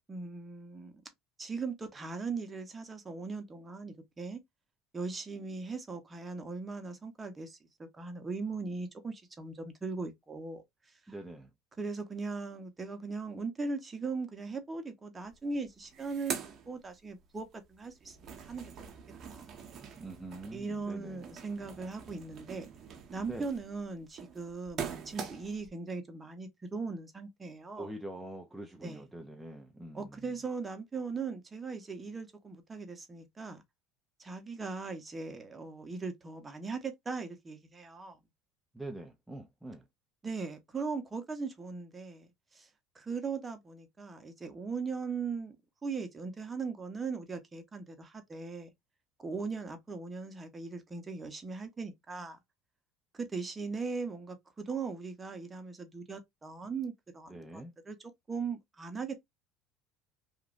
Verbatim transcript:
음 지금 또 다른 일을 찾아서 오 년 동안 이렇게 열심히 해서 과연 얼마나 성과를 낼 수 있을까 하는 의문이 조금씩 점점 들고 있고, 네네. 그래서 그냥 내가 그냥 은퇴를 지금 그냥 해 버리고 나중에 이제 시간을 두고 나중에 부업 같은 거 할 수 있으면 하는 게 더 좋겠다. 음음. 네네. 이런 생각을 하고 있는데, 네. 남편은 지금 마침 일이 굉장히 좀 많이 들어오는 상태예요. 오히려 그러시군요. 네. 네네. 어 음. 그래서 남편은 제가 이제 일을 조금 못하게 됐으니까 자기가 이제 어 "일을 더 많이 하겠다." 이렇게 얘기를 해요. 네네. 어 네. 네. 그럼 거기까지는 좋은데, 그러다 보니까 이제 오 년 후에 이제 은퇴하는 거는 우리가 계획한 대로 하되, 그 오 년 앞으로 오 년은 자기가 일을 굉장히 열심히 할 테니까 그 대신에 뭔가 그동안 우리가 일하면서 누렸던 그런 네. 것들을 조금 안 하겠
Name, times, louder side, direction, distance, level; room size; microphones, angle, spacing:
voice 1, 0.1-0.9 1.4-4.4 4.9-7.6 7.9-10.6 11.8-16.4 16.7-18.7 19.3-19.5 20.5-22.7 23.1-27.9 28.8-29.0 29.9-33.6 34.2-38.2 40.2-42.7 42.9-45.6 45.8-48.7 49.2-52.4 53.1-58.0 58.3-59.2, right 4 dB, 20° right, 0.9 m, -39 dB
voice 2, 11.1-11.5 20.0-21.2 23.3-23.5 27.8-30.3 38.7-39.9 57.3-57.7, right 1 dB, 5° right, 0.5 m, -44 dB
sound 1, 15.3-15.4 15.6-17.4 17.8-25.7, right 7 dB, 50° right, 0.9 m, -44 dB
3.0 x 2.5 x 2.4 m
supercardioid pair, 85°, 0 cm